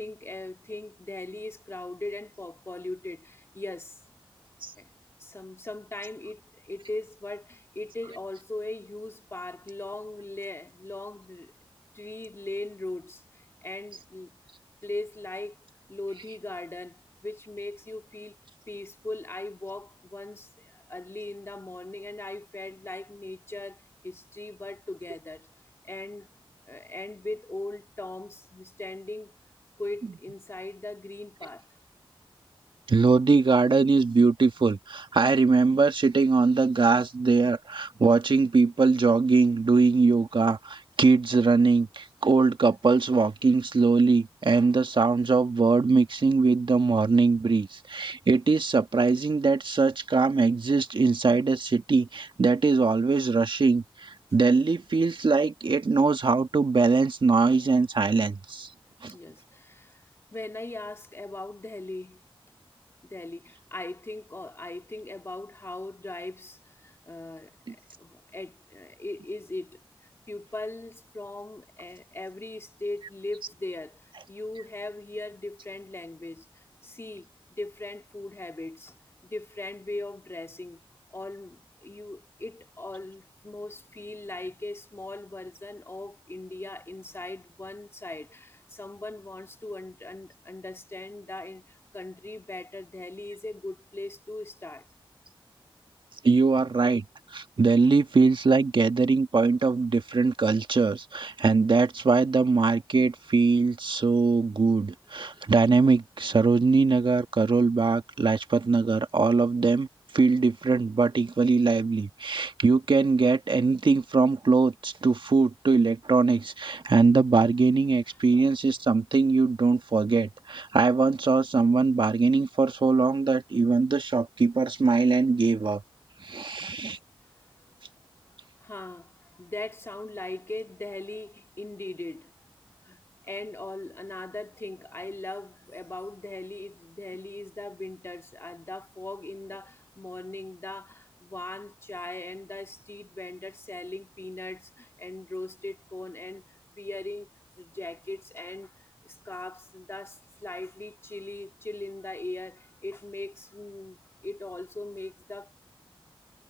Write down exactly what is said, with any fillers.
think uh, think Delhi is crowded and po- polluted. Yes, eh, some sometime it it is, but it is also a huge park, long la- long r- tree lane roads, and l- place like Lodhi Garden, which makes you feel peaceful. I walked once early in the morning, and I felt like nature, history, but together, and uh, and with old toms standing quiet inside the green park. Lodi Garden is beautiful. I remember sitting on the grass there, watching people jogging, doing yoga, kids running, old couples walking slowly, and the sounds of bird mixing with the morning breeze. It is surprising that such calm exists inside a city that is always rushing. Delhi feels like it knows how to balance noise and silence. Yes. When I ask about Delhi, Delhi, I think uh, I think about how drives uh, at, uh, i- is it. Pupils from uh, every state lives there. You have here different language, see different food habits, different way of dressing. All you it almost feel like a small version of India inside one side. Someone wants to un- un- understand the country better, Delhi is a good place to start. You are right. Delhi feels like gathering point of different cultures, and that's why the market feels so good. Dynamic. Sarojini Nagar, Karol Bagh, Lajpat Nagar, all of them feel different but equally lively. You can get anything from clothes to food to electronics, and the bargaining experience is something you don't forget. I once saw someone bargaining for so long that even the shopkeeper smiled and gave up. Huh, that sound like a Delhi indeed. And all another thing I love about Delhi is Delhi is the winters, uh, the fog in the morning, the warm chai, and the street vendors selling peanuts and roasted corn and wearing jackets and scarves. The slightly chilly chill in the air. It makes mm, it also makes the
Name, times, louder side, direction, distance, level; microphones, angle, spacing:
voice 1, 0.0-4.0 4.8-4.9 5.2-11.5 11.9-14.4 14.8-15.6 15.9-18.4 18.7-25.5 25.8-26.3 26.7-29.3 29.8-31.7 59.1-60.0 60.3-62.3 63.0-80.8 81.1-94.9 105.3-105.4 127.7-127.8 128.6-132.3 132.8-147.3 147.6-155.5, left 2 dB, 25° left, 2.0 m, -39 dB
voice 2, 32.9-58.7 59.0-59.1 96.2-97.0 97.3-109.9 110.1-125.8 126.2-127.0, right 4 dB, 60° right, 1.5 m, -22 dB
wide cardioid pair, 105°, 9 cm